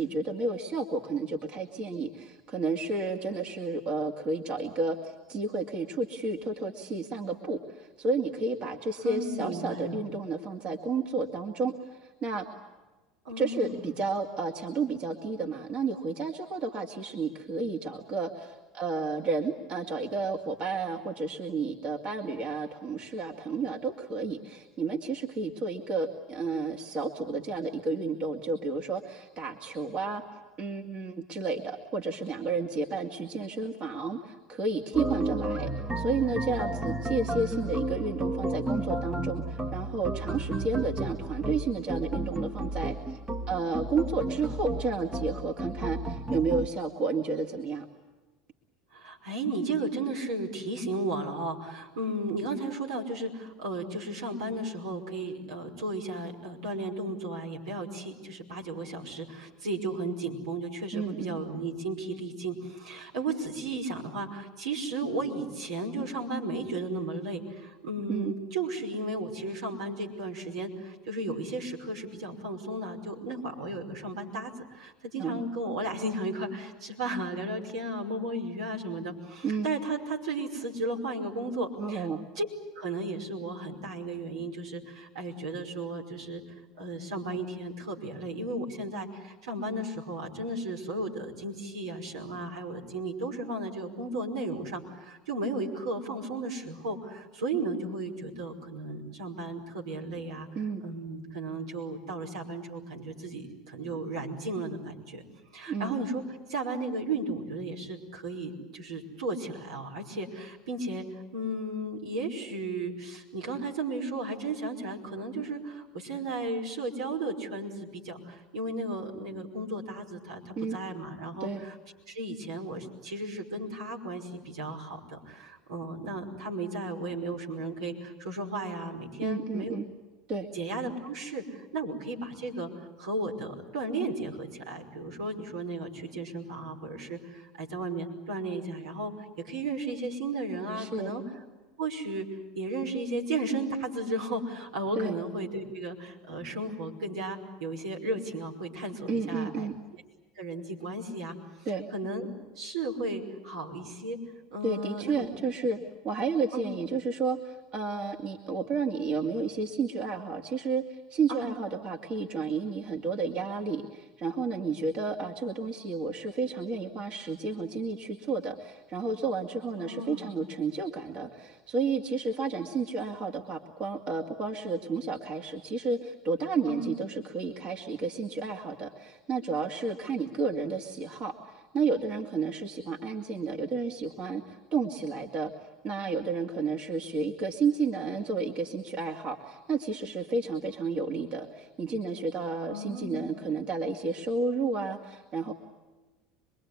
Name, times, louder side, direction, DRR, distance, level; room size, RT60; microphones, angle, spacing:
voice 1, 0.0-12.5 13.4-30.2 30.6-43.2 43.5-47.9 60.9-61.4 68.1-68.3 75.2-75.4 79.4-79.7 81.8-82.3 100.6-100.8 105.7-105.9 120.6-120.8 121.4-121.6 129.2-129.9 130.3-130.5 140.8-141.1 145.0-145.2 149.1-149.7 151.7-151.9 154.6-155.8 156.0-195.5, right 4 dB, 45° right, 2 dB, 2.4 m, -31 dB
voice 2, 9.0-10.1 13.3-13.9 48.9-82.1 82.4-82.5 82.7-86.4 86.8-100.5 100.8-105.2 105.5-106.2 106.5-111.0 111.3-121.8 122.1-129.8 130.5-132.7 133.0-141.2 141.8-142.3 142.6-149.7 150.4-151.3 151.9-152.3 152.6-154.2 154.5-155.3 156.5-156.7 161.3-161.5 169.8-170.4 176.7-176.9 192.7-193.5, right 2 dB, 80° right, -1 dB, 5.2 m, -34 dB
sound 1, 34.9-46.7, right 2 dB, 15° right, 1.4 m, -32 dB
26.5 x 22.5 x 9.7 m, 1.2 s
hypercardioid pair, 80°, 3 cm